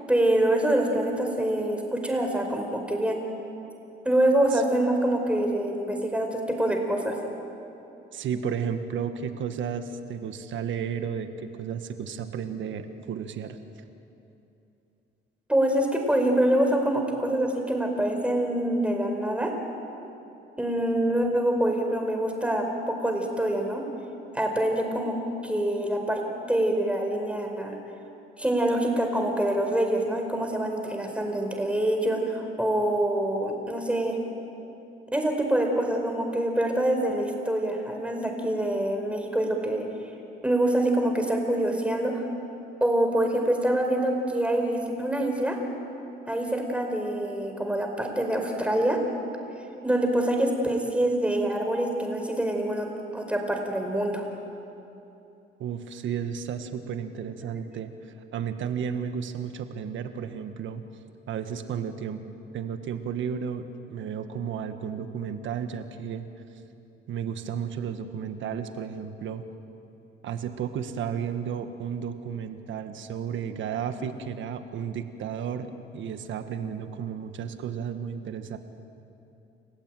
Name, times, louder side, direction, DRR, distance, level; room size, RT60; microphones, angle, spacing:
voice 1, 0.1-3.2 4.0-7.1 15.5-19.5 20.6-23.8 24.3-25.1 25.4-26.2 26.5-27.7 28.4-34.2 35.1-39.8 40.4-42.2 42.8-45.6 46.3-49.0 49.8-54.3, right 1 dB, 5° right, 3 dB, 4.7 m, -25 dB
voice 2, 8.1-13.6 55.6-57.9 58.3-60.8 61.3-62.2 62.5-63.6 63.9-66.2 67.1-69.4 70.2-78.6, right 7 dB, 75° right, 8 dB, 1.7 m, -33 dB
29.5 x 15.5 x 9.2 m, 2.8 s
cardioid pair, 90°, 20 cm